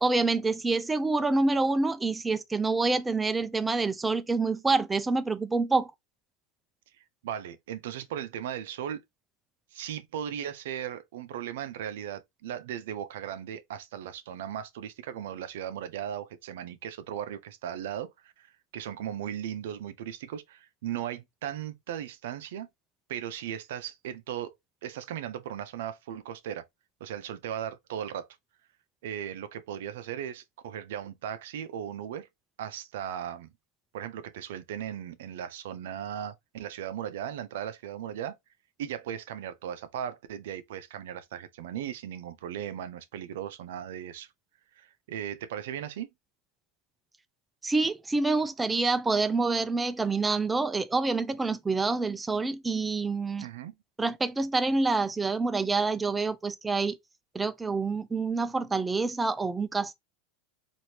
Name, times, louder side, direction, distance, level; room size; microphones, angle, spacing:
voice 1, 0.0-5.9 47.6-53.5 54.0-57.0 57.3-60.0, right 3 dB, 10° right, 0.3 m, -27 dB
voice 2, 7.2-9.0 9.7-22.7 23.1-24.6 24.8-26.6 27.0-28.3 29.0-32.3 32.6-33.5 33.9-38.4 38.8-44.3 44.8-46.1 53.4-53.7, right 10 dB, 75° right, 0.4 m, -37 dB
3.1 x 2.5 x 2.8 m
supercardioid pair, 120°, 0 cm